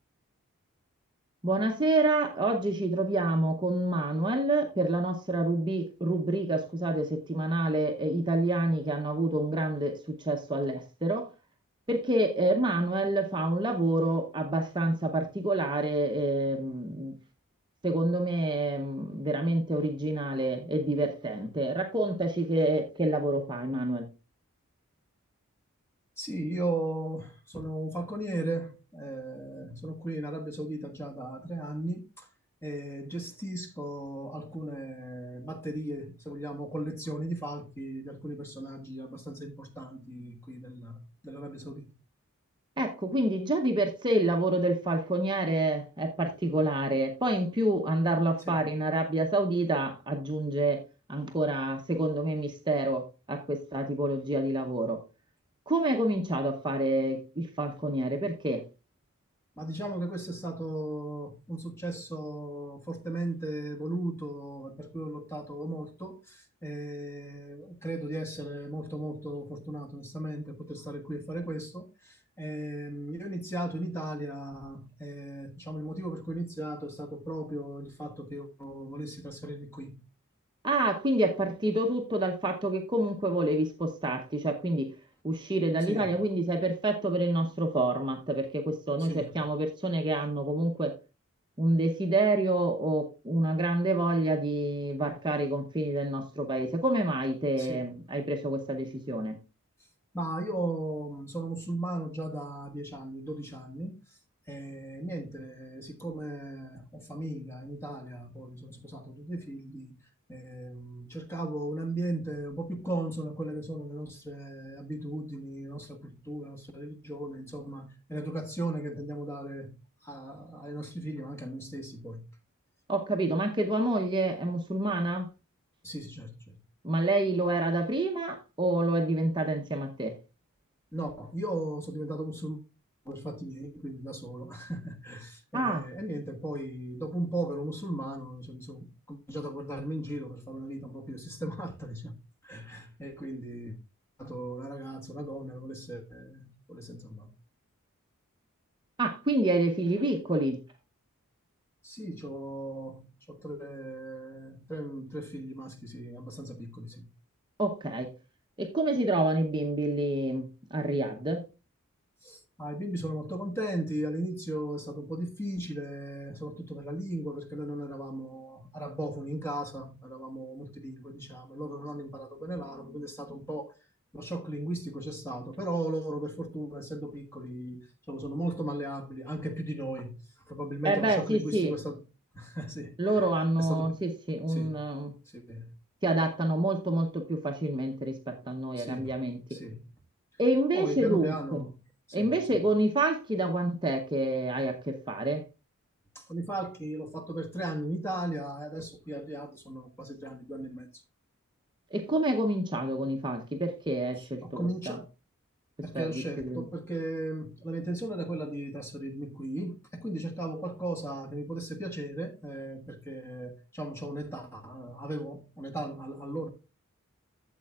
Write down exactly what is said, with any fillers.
Buonasera, oggi ci troviamo con Manuel per la nostra rubi- rubrica, scusate, settimanale eh, Italiani che hanno avuto un grande successo all'estero, perché eh, Manuel fa un lavoro abbastanza particolare, ehm, secondo me ehm, veramente originale e divertente. Raccontaci che, che lavoro fai, Manuel. Sì, io sono un falconiere, eh, sono qui in Arabia Saudita già da tre anni e gestisco alcune batterie, se vogliamo, collezioni di falchi di alcuni personaggi abbastanza importanti qui del- dell'Arabia Saudita. Ecco, quindi già di per sé il lavoro del falconiere è particolare, poi in più andarlo a Sì. fare in Arabia Saudita aggiunge ancora, secondo me, mistero a questa tipologia di lavoro. Come hai cominciato a fare il falconiere? Perché? Ma diciamo che questo è stato un successo fortemente voluto, per cui ho lottato molto. E credo di essere molto molto fortunato onestamente a poter stare qui e fare questo. Ehm, io ho iniziato in Italia, e, diciamo il motivo per cui ho iniziato è stato proprio il fatto che io volessi trasferirmi qui. Ah, quindi è partito tutto dal fatto che comunque volevi spostarti, cioè quindi uscire Sì, dall'Italia, quindi sei perfetto per il nostro format, perché questo noi sì. cerchiamo persone che hanno comunque un desiderio o una grande voglia di varcare i confini del nostro paese. Come mai Sì. te hai preso questa decisione? Ma io sono musulmano già da dieci anni, dodici anni e niente, siccome ho famiglia in Italia, poi sono sposato, ho due figli, ehm, cercavo un ambiente un po' più consono a quelle che sono le nostre abitudini, la nostra cultura, la nostra religione, insomma, e l'educazione che intendiamo dare a- ai nostri figli, ma anche a noi stessi poi. Ho capito, ma anche tua moglie è musulmana? Sì, sì, certo, certo. Ma lei lo era da prima o lo è diventata insieme a te? No, io sono diventato musulmano per fatti miei, quindi da solo. Ah. E, e niente, poi dopo un po' che ero musulmano, cioè, mi sono cominciato a guardarmi in giro per fare una vita un po' più sistemata, diciamo. E quindi ho trovato una ragazza, una donna che volesse, volesse insomma. Ah, quindi hai dei figli piccoli? Sì, ho tre, tre- tre figli maschi, sì, abbastanza piccoli, sì. Ok. E come si trovano i bimbi lì a Riyadh? Ah, i bimbi sono molto contenti, all'inizio è stato un po' difficile, soprattutto per la lingua, perché noi non eravamo arabofoni in casa, eravamo multilingue, diciamo, e loro non hanno imparato bene l'arabo, quindi è stato un po' lo shock linguistico c'è stato, però loro per fortuna, essendo piccoli, diciamo, sono molto malleabili, anche più di noi. Eh Probabilmente lo beh, shock sì, linguistico è sì, stato, sì, loro è stato hanno, più, sì, sì, sì, un, sì, si adattano molto molto più facilmente rispetto a noi ai sì, cambiamenti. sì. E Poi invece piano dunque, piano, e sì, invece sì. con i falchi da quant'è che hai a che fare? Con i falchi l'ho fatto per tre anni in Italia e adesso qui a Riyadh sono quasi tre anni, due anni e mezzo. E come hai cominciato con i falchi? Perché hai Ho scelto questa, cominciato perché questa ho disciplina? scelto, perché la mia intenzione era quella di trasferirmi qui e quindi cercavo qualcosa che mi potesse piacere eh, perché diciamo c'ho un'età, avevo un'età all- allora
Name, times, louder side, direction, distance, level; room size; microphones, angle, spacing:
voice 1, 1.4-11.3 11.9-17.2 17.8-24.1 42.8-50.8 51.1-55.0 55.7-58.6 80.6-84.9 85.2-90.9 91.6-99.4 122.9-125.3 126.8-130.1 135.5-135.9 149.0-150.6 157.6-158.1 158.6-161.4 180.8-181.7 183.0-185.1 186.0-189.4 190.4-191.6 192.1-195.4 201.9-205.0 205.9-206.7, right 2 dB, 20° right, 0.8 m, -28 dB
voice 2, 26.2-32.3 32.6-42.0 48.4-48.6 59.6-80.0 85.8-86.2 89.0-89.3 97.6-97.9 100.1-104.0 104.5-110.0 110.3-122.3 125.8-126.6 130.9-132.6 133.0-143.7 144.2-147.3 151.8-157.1 162.2-173.7 174.1-182.0 182.3-183.3 183.6-184.1 184.5-184.8 185.3-185.7 188.8-189.2 189.5-189.9 190.7-191.8 192.1-192.6 196.1-200.9 204.4-205.0 205.8-216.5, right 1 dB, 10° left, 1.5 m, -37 dB
12.5 x 7.6 x 2.3 m
head